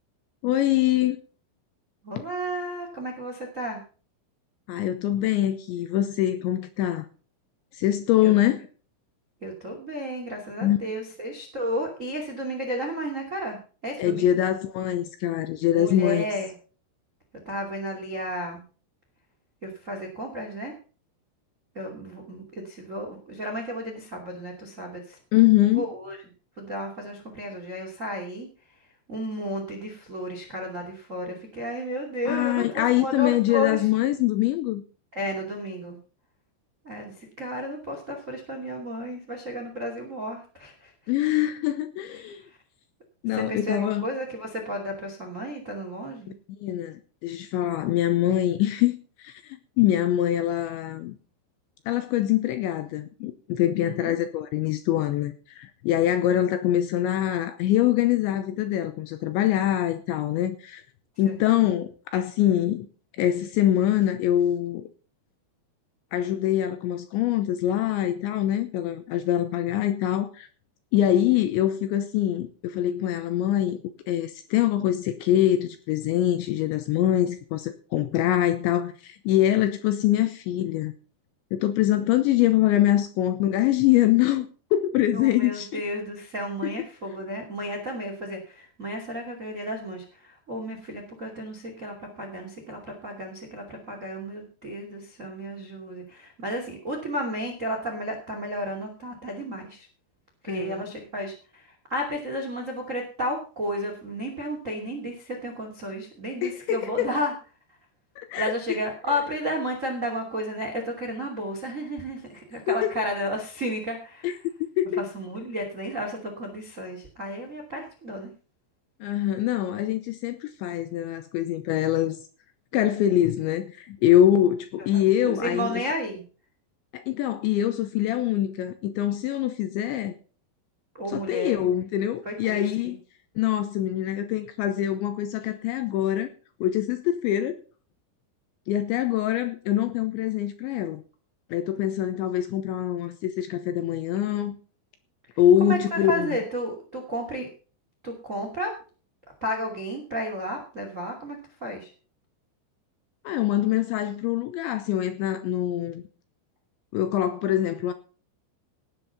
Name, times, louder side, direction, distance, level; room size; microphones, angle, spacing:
voice 1, 0.4-1.2 4.7-7.1 7.7-8.7 10.6-10.8 14.0-16.3 25.3-25.9 32.3-34.8 41.1-42.4 43.2-44.1 46.6-51.2 51.9-60.8 61.2-62.9 63.2-64.9 66.1-70.5 70.9-80.9 81.5-85.8 86.6-86.7 100.5-100.8 106.4-107.1 108.2-108.8 112.7-113.0 114.2-114.4 114.8-115.0 119.0-122.2 122.7-125.8 126.9-130.1 131.1-133.0 133.4-136.3 136.6-137.6 138.7-141.0 141.5-144.6 145.4-146.4 153.2-156.0 156.9-157.9, left 12 dB, 80° left, 2.8 m, -24 dB
voice 2, 2.0-3.8 8.2-8.3 9.4-14.3 15.8-16.5 17.4-18.6 19.6-20.7 21.7-25.2 25.7-26.2 26.6-28.5 29.1-33.8 35.1-36.0 36.8-40.9 42.2-42.6 43.3-46.3 53.8-54.1 61.2-61.4 85.1-99.9 100.4-107.3 108.4-114.3 115.0-118.3 124.9-126.2 130.9-131.6 132.2-132.9 145.6-147.5 148.0-148.7 149.4-151.9, equal, 25° right, 1.6 m, -32 dB
18.5 x 7.6 x 5.7 m
omnidirectional pair, 6.0 m